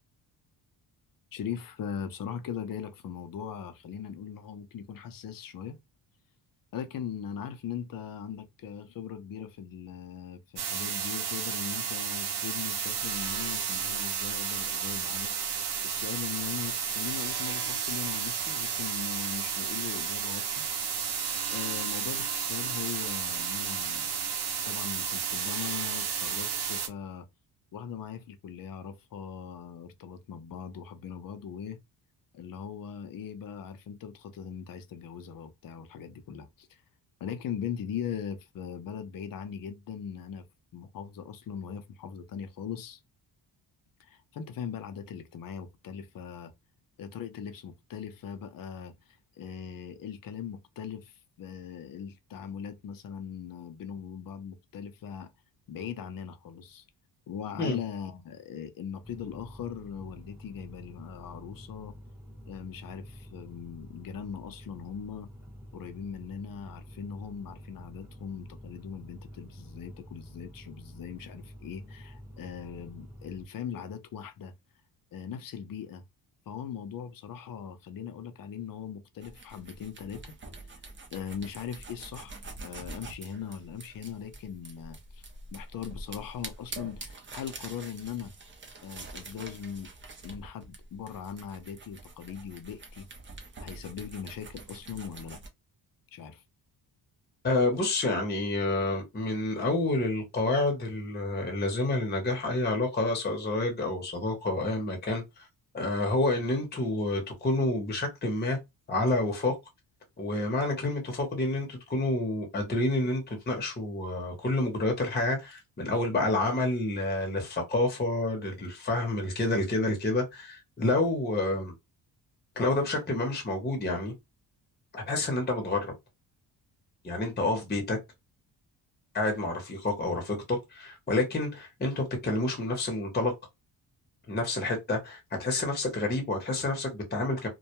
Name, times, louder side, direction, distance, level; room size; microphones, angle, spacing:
voice 1, 1.3-5.8 6.7-15.3 15.8-20.7 21.5-24.1 24.6-27.3 27.7-31.8 32.3-36.8 37.2-40.4 40.7-43.0 44.0-46.5 47.0-55.3 55.7-56.8 57.3-61.9 62.5-65.3 65.7-74.5 75.1-76.0 76.5-80.3 81.1-85.2 85.5-88.3 88.8-89.9 90.2-93.1 93.6-95.4 96.1-96.4, left 8 dB, 50° left, 0.6 m, -40 dB
sound 1, 10.6-26.9, right 7 dB, 60° right, 0.7 m, -32 dB
sound 2, 59.0-73.5, equal, 5° right, 0.9 m, -48 dB
sound 3, 79.2-95.5, right 3 dB, 25° right, 0.5 m, -46 dB
voice 2, 97.4-105.5 105.7-108.6 108.9-109.6 110.2-121.7 122.6-124.1 124.9-125.9 127.0-128.0 129.1-133.3 134.3-137.5, left 2 dB, 20° left, 0.8 m, -29 dB
2.2 x 2.1 x 2.9 m
cardioid pair, 85°, 44 cm